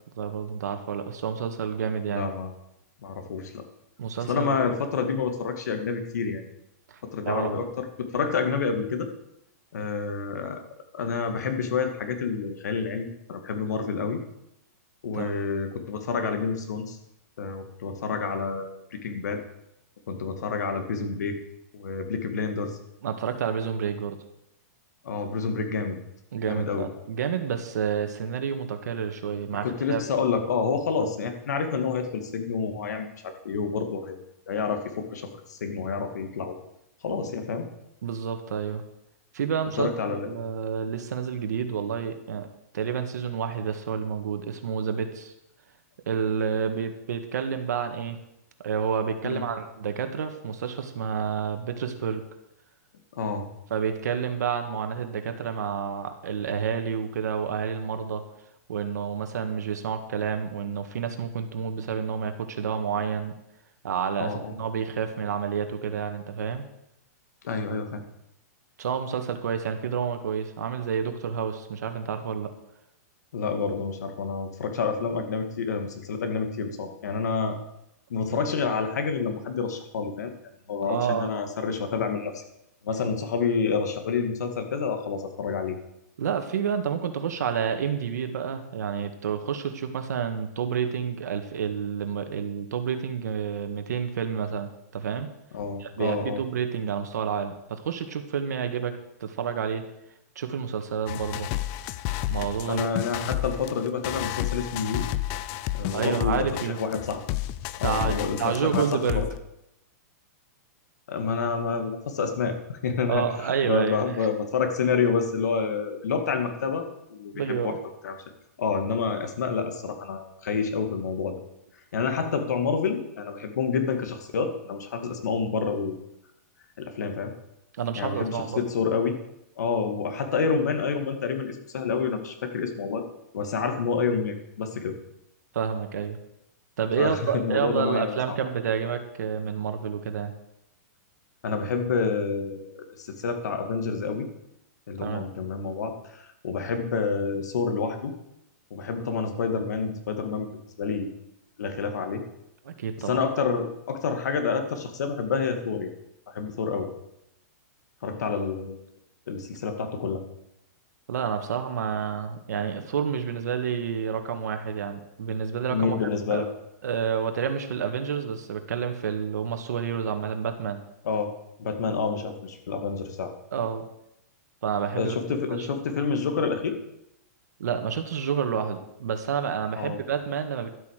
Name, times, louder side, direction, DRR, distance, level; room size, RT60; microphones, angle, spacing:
voice 1, 0.2-2.3 4.0-4.7 6.9-7.0 7.3-7.6 15.1-15.3 23.0-24.2 26.3-30.0 38.0-38.8 39.3-42.5 42.7-45.3 46.1-48.2 48.6-52.2 53.7-58.2 58.7-63.4 63.8-66.6 68.8-72.5 80.8-81.3 86.2-95.3 95.8-99.9 100.4-101.5 102.3-102.9 105.9-106.8 107.8-109.2 113.1-114.1 117.3-117.8 127.8-128.6 135.5-136.2 136.8-140.3 145.0-145.3 152.7-153.2 161.1-166.0 166.3-166.5 166.8-170.8 173.5-173.9 174.6-175.2 175.6-175.7 177.6-180.7, right 7 dB, 80° right, 7 dB, 1.8 m, -29 dB
voice 2, 2.1-2.5 3.0-3.6 4.3-6.4 7.1-9.1 9.7-10.6 10.9-14.2 15.0-17.0 17.4-19.4 20.1-21.4 21.7-22.8 25.0-26.0 26.4-26.9 29.6-36.6 37.0-37.7 39.8-40.3 49.2-49.4 53.1-53.5 64.2-64.5 67.4-68.0 73.3-77.6 78.1-80.3 80.7-82.4 82.8-85.8 95.5-96.4 102.7-105.1 105.7-106.5 106.8-107.2 107.8-109.3 111.1-117.8 118.0-118.2 118.6-121.4 121.9-126.0 126.8-127.3 128.0-129.2 129.6-133.0 133.3-134.9 137.0-138.4 141.4-144.3 144.9-148.1 148.7-150.5 150.8-151.1 151.6-152.2 153.0-155.9 156.3-156.9 158.0-158.8 159.3-160.2 165.7-166.5 171.0-171.3 171.6-173.3 174.9-176.8 179.8-180.0, left 5 dB, 80° left, 6 dB, 2.3 m, -28 dB
sound 1, 101.1-109.4, left 15 dB, 30° left, 0.5 m, -31 dB
12.5 x 8.3 x 6.6 m, 0.84 s
hypercardioid pair, 165°, 9 cm